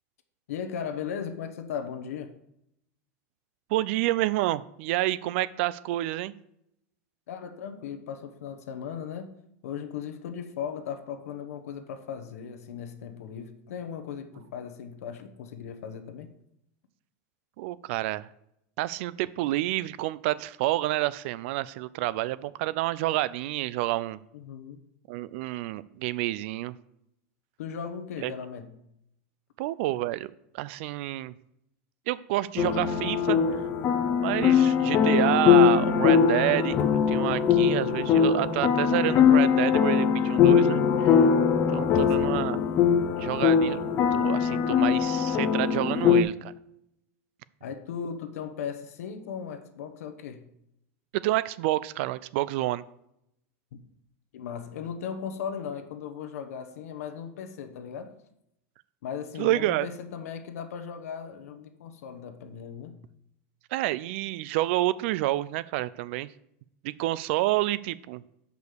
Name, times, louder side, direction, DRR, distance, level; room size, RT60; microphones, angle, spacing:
voice 1, 0.5-2.3 7.3-9.3 9.6-16.3 24.3-24.8 27.6-28.8 41.9-42.4 47.6-50.5 53.7-53.8 54.3-58.1 59.0-63.0, left 7 dB, 90° left, 7 dB, 1.1 m, -37 dB
voice 2, 3.7-6.3 17.6-18.3 18.8-24.2 25.1-26.8 28.2-28.3 29.6-31.3 32.1-33.4 34.2-41.2 41.7-42.6 43.2-46.5 51.1-52.8 59.4-59.9 63.7-66.3 66.8-68.2, right 16 dB, 55° right, 18 dB, 0.4 m, -29 dB
sound 1, 32.6-46.2, left 7 dB, 25° left, 0.6 m, -22 dB
6.2 x 5.4 x 6.7 m, 0.77 s
supercardioid pair, 160°, 8 cm